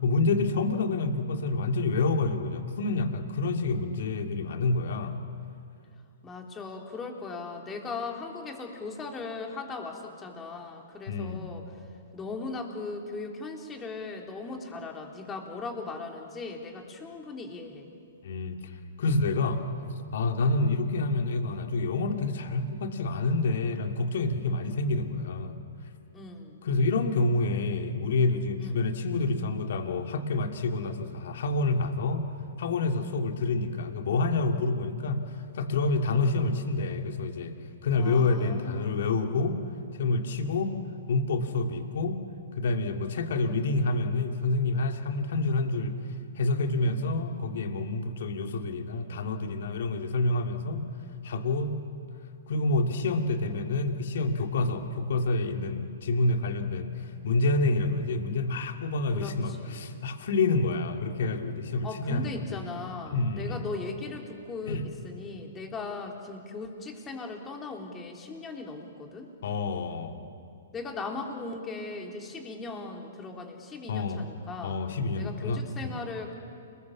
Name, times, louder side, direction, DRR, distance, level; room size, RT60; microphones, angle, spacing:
voice 1, 0.0-5.2 11.1-11.5 18.2-18.6 19.0-19.6 20.1-25.6 26.7-32.2 32.6-35.2 35.5-37.5 37.8-39.5 40.0-40.7 41.1-42.2 42.6-45.9 46.4-50.8 51.2-51.7 52.5-56.9 57.2-62.6 63.1-63.6 64.7-64.8 69.4-70.2 73.9-74.2 74.6-75.9, left 3 dB, 60° left, 5 dB, 2.4 m, -28 dB
voice 2, 6.2-11.8 12.1-17.9 24.6-24.8 26.1-26.7 28.6-28.9 36.1-36.2 38.0-39.0 46.8-47.0 59.1-59.8 61.8-69.3 70.7-74.8 75.2-76.3, left 3 dB, 20° left, 2 dB, 3.7 m, -38 dB
29.0 x 21.0 x 7.3 m, 2.5 s
hypercardioid pair, 120°, 0 cm